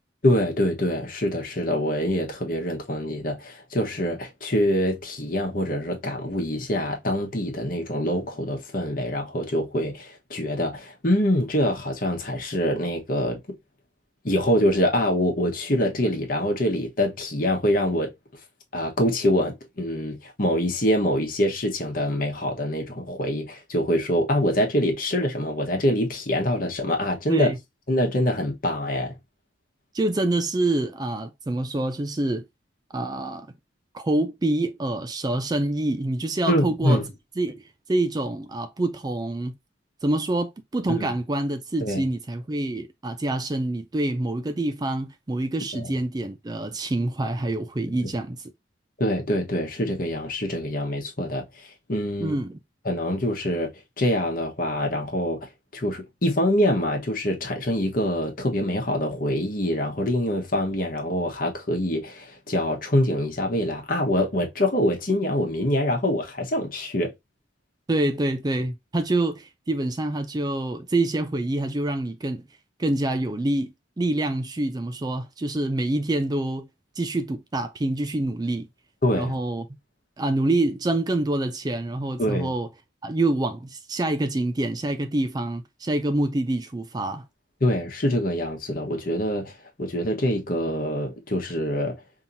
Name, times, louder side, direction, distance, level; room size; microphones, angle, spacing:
voice 1, 0.2-13.4 14.2-18.1 18.7-27.5 27.9-29.1 36.5-37.1 40.9-41.1 41.8-42.1 45.7-45.9 49.0-52.4 52.8-53.7 54.0-67.1 79.0-79.4 82.2-82.5 87.6-89.5 89.8-92.0, left 1 dB, 45° left, 1.2 m, -25 dB
voice 2, 29.9-32.4 32.9-33.5 33.9-37.0 37.4-39.5 40.0-48.5 52.2-52.6 67.9-72.5 72.8-76.7 77.0-78.7 79.2-79.7 80.2-82.7 83.0-87.2, right 2 dB, 20° right, 0.4 m, -26 dB
5.4 x 2.9 x 2.6 m
head